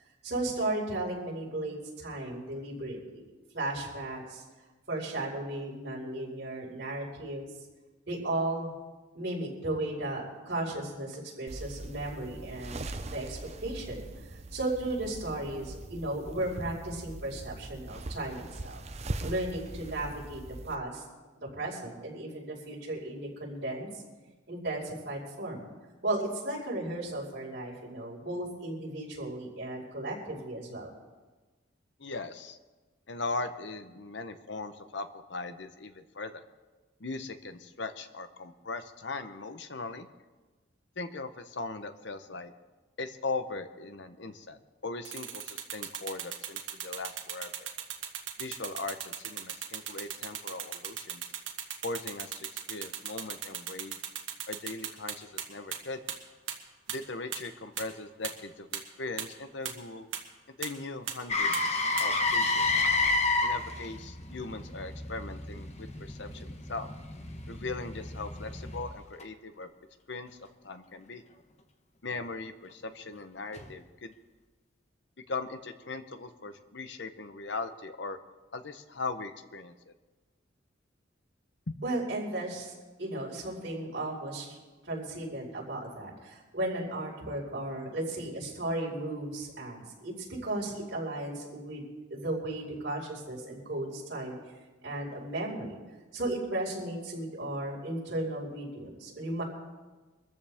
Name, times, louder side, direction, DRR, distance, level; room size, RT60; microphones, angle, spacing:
voice 1, 0.2-3.2 3.5-4.4 4.9-7.5 8.0-8.7 9.1-14.0 14.3-18.8 19.2-21.0 21.3-24.0 24.5-25.6 26.0-30.9 81.8-82.7 83.0-84.6 84.8-90.1 90.4-94.4 94.8-95.8 96.1-99.4, right 1 dB, 55° right, -5 dB, 5.2 m, -35 dB
sound 1, 11.5-20.8, right 2 dB, 35° right, 0.7 m, -41 dB
voice 2, 32.0-32.6 33.1-36.4 37.0-40.1 41.0-42.5 43.0-47.7 48.4-51.2 51.8-54.0 54.5-56.0 56.9-60.1 60.6-62.7 63.4-66.9 67.5-69.7 70.1-71.2 72.0-74.1 75.3-78.2 78.5-79.9, left 3 dB, 60° left, 10 dB, 0.9 m, -39 dB
sound 2, 45.0-55.4 55.7-55.8 56.1-56.2 56.5-56.6 56.9-57.0 57.3-57.4 57.8-57.9 58.2-58.3 58.7-58.8 59.2-59.3 59.6-59.7 60.1-60.2 60.6-60.7 61.1-61.2 61.5-61.6 62.0-62.1, right 10 dB, 80° right, 1.9 m, -36 dB
Motor vehicle (road), 61.3-69.2 73.5-73.7, left 3 dB, 35° left, 1.1 m, -31 dB
23.0 x 14.5 x 3.6 m, 1.3 s
head